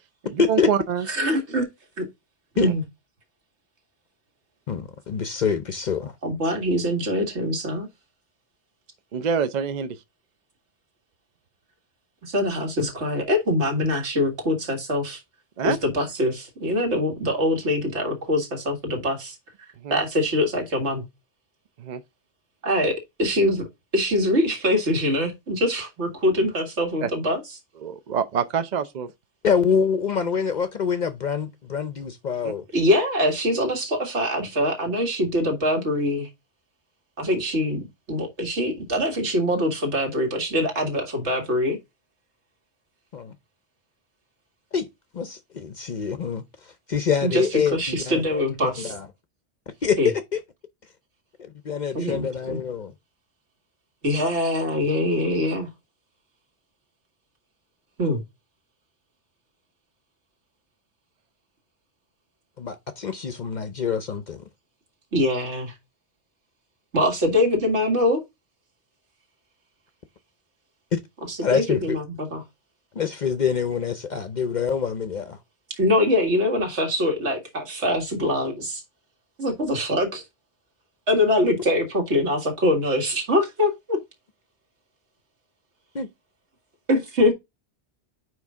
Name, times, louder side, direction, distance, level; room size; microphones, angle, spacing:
voice 1, 0.3-1.1 2.6-2.7 9.1-10.0 15.6-15.8 19.8-20.0 21.8-22.0 27.0-27.1 27.8-29.1 32.4-32.5, right 7 dB, 50° right, 0.6 m, -26 dB
voice 2, 1.1-1.6 2.0-2.1 2.6-2.8 6.2-7.9 12.2-15.2 15.6-19.4 19.9-21.0 22.6-23.7 23.9-27.4 32.7-36.3 37.2-41.8 47.2-48.9 50.0-50.1 51.9-52.6 54.0-55.7 58.0-58.2 65.1-65.7 66.9-68.2 71.3-72.4 75.8-78.8 79.4-80.2 81.1-84.0 86.9-87.3, left 1 dB, 75° right, 2.1 m, -23 dB
voice 3, 4.7-6.1 29.4-32.6 43.1-43.3 44.7-44.9 45.1-46.4 46.9-49.1 49.8-50.4 51.4-52.9 62.6-64.5 70.9-71.0 71.4-72.0 72.9-75.4 85.9-86.1, left 6 dB, 50° left, 0.6 m, -25 dB
9.3 x 3.3 x 3.5 m
omnidirectional pair, 1.2 m